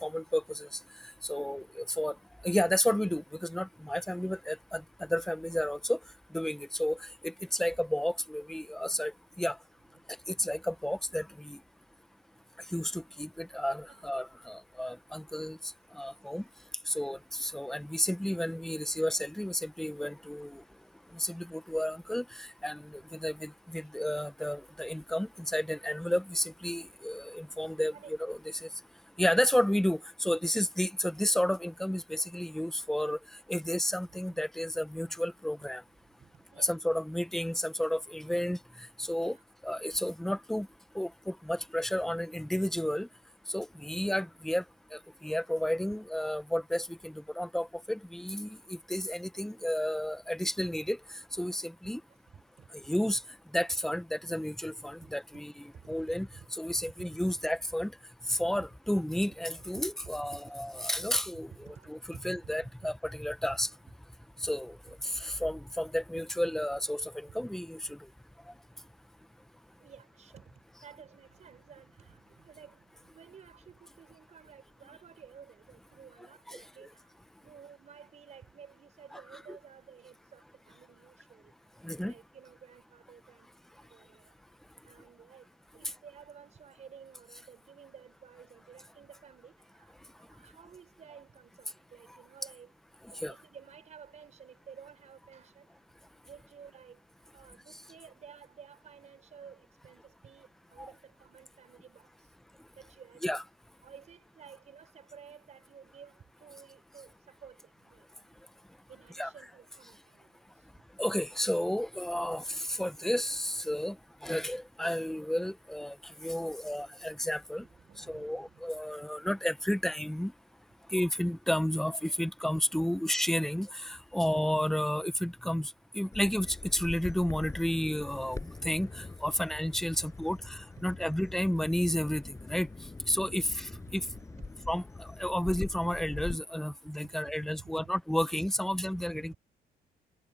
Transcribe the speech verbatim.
common purposes. So for yeah, that's what we do, because not my family but oth- oth- other families are also doing it. So it, it's like a box, maybe a side, yeah, it's like a box that we used to keep it our, our, uh, our uncle's uh, home. So so and we simply, when we receive our salary, we simply went to we simply go to our uncle, and with the with, with uh, the the income inside an envelope, we simply uh, inform them, you know, this is, yeah, that's what we do. So this is the so this sort of income is basically used for, if there's something that is a mutual program, some sort of meeting, some sort of event. So, uh, so not to pu- put much pressure on an individual. So we are we are uh, we are providing uh, what best we can do. But on top of it, we, if there's anything uh, additional needed, so we simply use that fund, that is a mutual fund that we pool in. So we simply use that fund for to meet and to uh, you know to to fulfill that uh, particular task. So from from that mutual uh, source of income, we used to do. Yeah, sure. That does make sense. And like when you actually put this income, like what about your elders, like who are not working, who might be like, maybe you said your elders are the heads of the family usually, Hmm. like you know grandfather, grandmother, and like if they are the ones who are heading or rather giving the advice or directing the family, how is their income set up? Like, you know, like Yeah. obviously they might have a pension. If they don't have a pension, would you like uh, would they their their financial expenses be out of the common family box that you add Yeah. in? Or is it like, you know, separate that you give to to support them, like in Yeah. addition to your family? Okay, so uh, for this, uh, that I will uh, give you uh, an example. So uh, not every time, if in terms of, if it comes to sharing, or uh, if it comes if, like if it's, it's related to monetary uh, thing or financial support, not every time money is everything, right? So if if from uh, obviously from our elders, uh, like our elders who are not working, some of them, they are getting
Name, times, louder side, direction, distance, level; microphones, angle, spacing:
voice 1, 0.0-0.7 1.3-2.1 2.4-4.8 5.1-6.0 6.3-7.0 7.5-9.1 9.4-9.5 10.4-11.6 12.7-15.6 16.0-16.4 16.9-20.6 21.2-22.2 22.6-22.8 23.2-27.9 28.2-28.4 29.2-33.2 33.5-35.8 36.7-38.6 39.0-39.4 39.6-40.7 40.9-43.1 43.5-44.6 44.9-48.5 48.9-51.0 51.4-52.0 52.9-53.2 53.5-55.5 55.9-56.3 56.6-57.9 58.3-61.5 62.2-62.9 63.2-63.7 64.4-64.8 65.2-68.0 81.8-82.1 93.2-93.3 100.8-100.9 103.2-103.4 109.2-109.3 111.0-113.9 114.2-115.9 116.2-117.6 118.1-120.3 120.9-123.7 124.1-125.7 125.9-126.5 126.7-128.4 128.6-128.9 129.2-132.2 132.5-132.7 133.1-134.0 134.7-134.8 135.2-139.3, left 1 dB, ahead, 1.1 m, -31 dB
voice 2, 9.9-10.4 13.9-14.1 15.8-16.5 16.9-17.0 21.1-21.4 23.8-24.0 27.9-28.2 34.1-34.4 35.0-35.2 35.6-36.8 39.2-39.4 51.8-51.9 52.3-52.7 53.5-53.8 55.0-55.4 55.7-56.0 56.3-56.5 56.7-57.4 58.3-58.4 59.7-59.8 60.3-61.3 61.7-62.7 64.4-64.5 64.9-65.2 69.8-81.5 82.0-83.5 83.7-84.4 84.8-92.7 93.1-95.8 96.3-97.0 97.3-102.3 102.8-103.4 103.8-108.4 108.9-110.7 117.6-119.3 122.2-122.3 130.0-130.1 130.9-131.1 133.3-133.5 133.7-134.5 137.0-137.9 138.9-139.3, right 7 dB, 45° right, 5.0 m, -54 dB
Bird vocalization bird call bird song, 126.1-136.4, left 3 dB, 15° left, 8.0 m, -43 dB
cardioid pair, 110°, 17 cm